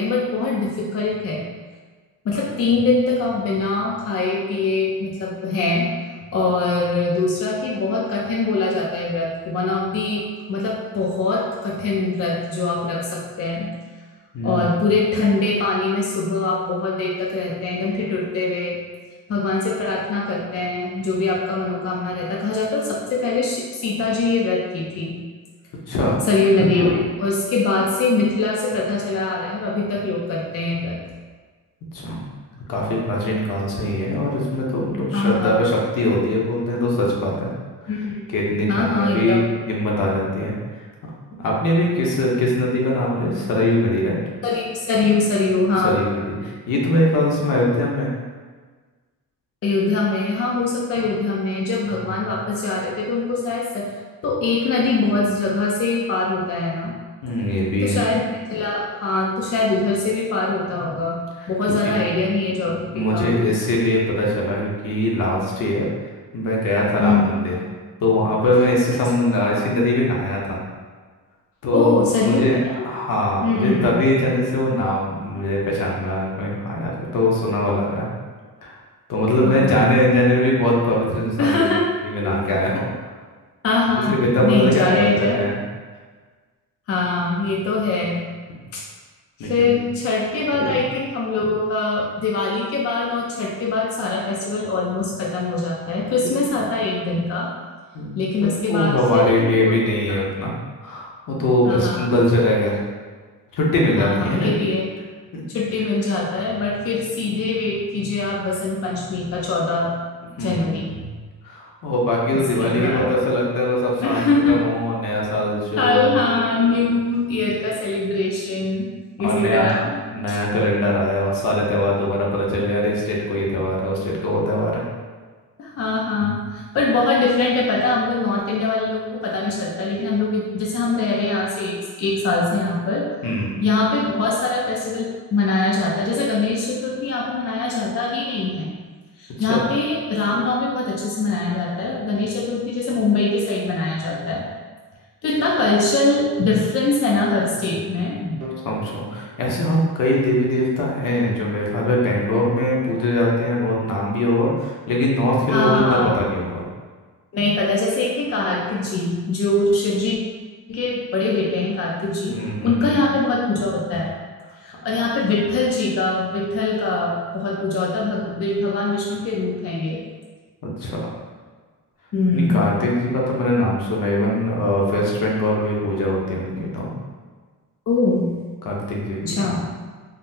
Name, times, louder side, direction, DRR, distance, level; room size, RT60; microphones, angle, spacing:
voice 1, 0.0-1.5 2.3-5.9 6.3-13.7 14.4-18.8 19.3-25.2 26.3-31.0 35.1-35.6 37.9-38.2 38.7-39.5 44.4-46.0 49.6-53.9 54.2-56.9 57.8-58.2 58.5-61.2 61.5-63.3 67.0-67.3 69.4-69.6 71.7-72.9 73.4-74.0 79.4-79.9 81.4-81.9 82.2-82.4 83.6-85.4 86.9-88.2 88.7-88.8 89.4-97.5 98.2-99.7 100.1-100.2 101.7-102.1 104.0-104.9 105.5-109.9 110.4-111.1 112.6-113.1 114.0-114.6 115.8-118.9 119.2-120.0 120.3-120.4 125.6-133.1 133.6-138.7 139.2-144.4 145.2-148.4 155.5-156.1 157.3-160.2 160.7-164.1 164.6-170.0 172.1-172.7 177.9-178.3 179.3-179.6, left 3 dB, 45° left, -3 dB, 0.4 m, -22 dB
voice 2, 14.3-14.7 25.9-26.2 31.9-32.3 32.7-37.5 37.9-38.0 38.3-40.8 41.4-44.2 45.8-48.1 51.9-52.3 57.2-58.0 60.7-60.9 61.8-62.0 62.9-65.9 66.3-67.6 68.0-70.6 71.6-71.9 72.2-72.6 72.8-78.1 78.6-78.7 79.1-81.7 82.0-82.9 84.1-85.6 89.4-89.8 90.5-90.8 96.5-96.7 97.9-100.5 100.8-102.8 103.5-104.5 105.3-105.4 110.4-110.8 111.4-116.2 119.2-119.8 120.1-124.8 133.2-133.6 139.4-139.6 147.6-148.0 148.6-156.6 162.3-163.0 165.0-165.1 170.6-171.0 172.3-176.9 178.6-179.5, left 1 dB, 65° left, -2 dB, 0.8 m, -21 dB
sound 1, 148.4-151.2, left 2 dB, 65° right, 0.8 m, -41 dB
3.6 x 2.0 x 2.6 m, 1.4 s
cardioid pair, 110°, 35 cm